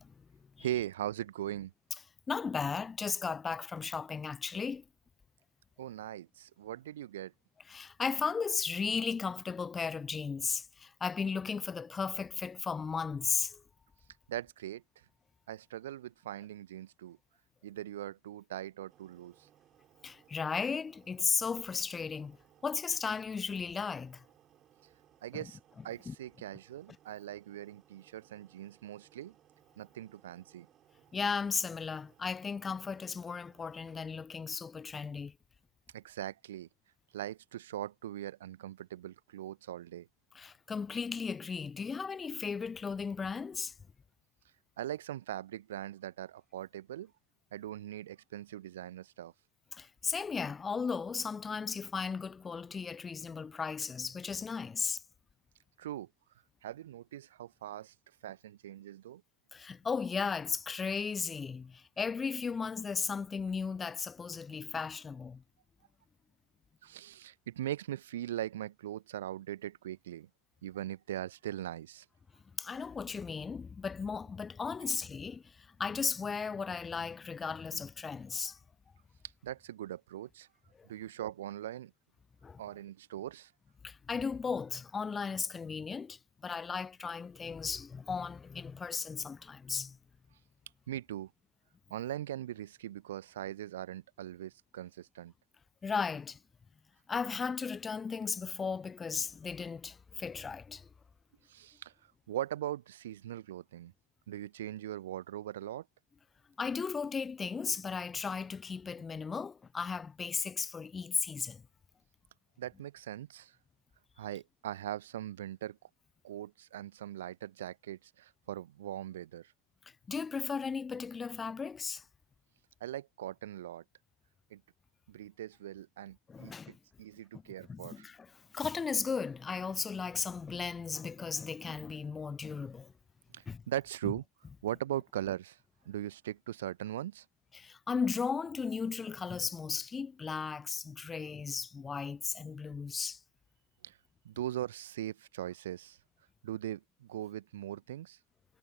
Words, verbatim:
Hey, how's it going? Not bad. Just got back from shopping actually. Oh, nice. What did you get? I found this really comfortable pair of jeans. I've been looking for the perfect fit for months. That's great. I struggle with finding jeans too. Either you are too tight or too loose. Right? It's so frustrating. What's your style usually like? I guess I'd say casual. I like wearing t-shirts and jeans mostly. Nothing too fancy. Yeah, I'm similar. I think comfort is more important than looking super trendy. Exactly. Life's too short to wear uncomfortable clothes all day. Completely agree. Do you have any favorite clothing brands? I like some fabric brands that are affordable. I don't need expensive designer stuff. Same here, although sometimes you find good quality at reasonable prices, which is nice. True. Have you noticed how fast fashion changes though? Oh, yeah, it's crazy. Every few months, there's something new that's supposedly fashionable. It makes me feel like my clothes are outdated quickly, even if they are still nice. I know what you mean, but more, but honestly, I just wear what I like regardless of trends. That's a good approach. Do you shop online or in stores? I do both. Online is convenient, but I like trying things on in person sometimes. Me too. Online can be risky because sizes aren't always consistent. Right. I've had to return things before because they didn't fit right. What about seasonal clothing? Do you change your wardrobe a lot? I do rotate things, but I try to keep it minimal. I have basics for each season. That makes sense. I I have some winter co- coats and some lighter jackets for warm weather. Do you prefer any particular fabrics? I like cotton a lot. It breathes well and e- it's easy to care for. Cotton is good. I also like some blends because they can be more durable. That's true. What about colors? Do you stick to certain ones? I'm drawn to neutral colors mostly blacks, grays, whites, and blues. Those are safe choices. Do they go with more things?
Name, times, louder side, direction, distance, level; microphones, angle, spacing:
voice 1, 0.6-1.7 5.8-7.3 14.3-14.8 15.5-17.2 17.6-19.5 25.2-25.6 25.8-29.4 29.8-30.7 35.9-36.7 37.1-40.1 44.8-47.1 47.5-49.3 55.8-56.1 56.6-57.9 58.2-59.2 66.8-70.3 70.6-72.1 74.8-74.9 79.4-80.5 80.9-81.9 82.6-83.5 90.9-91.3 91.9-95.3 101.5-101.9 102.3-103.9 104.3-105.9 112.6-113.6 114.2-115.8 116.2-119.5 122.8-123.8 124.5-124.6 125.1-128.1 133.3-134.2 134.6-135.6 135.9-137.3 143.8-144.0 144.2-146.0 146.4-148.2, right 12 dB, 60° right, 0.9 m, -40 dB
voice 2, 2.3-4.8 7.7-13.6 20.0-22.4 22.6-24.2 25.3-25.5 26.1-26.2 31.1-35.3 40.4-43.7 49.7-55.0 59.5-65.4 72.6-75.5 75.8-78.6 80.8-80.9 82.4-82.6 83.8-90.0 95.8-96.4 97.1-100.9 106.6-111.6 120.1-122.0 126.3-126.8 127.7-128.2 128.5-132.9 133.5-133.6 137.5-143.2, left 5 dB, 15° left, 0.4 m, -35 dB
sound 1, 18.9-34.1, right 11 dB, 30° right, 6.2 m, -65 dB
figure-of-eight pair, 90°, 0 cm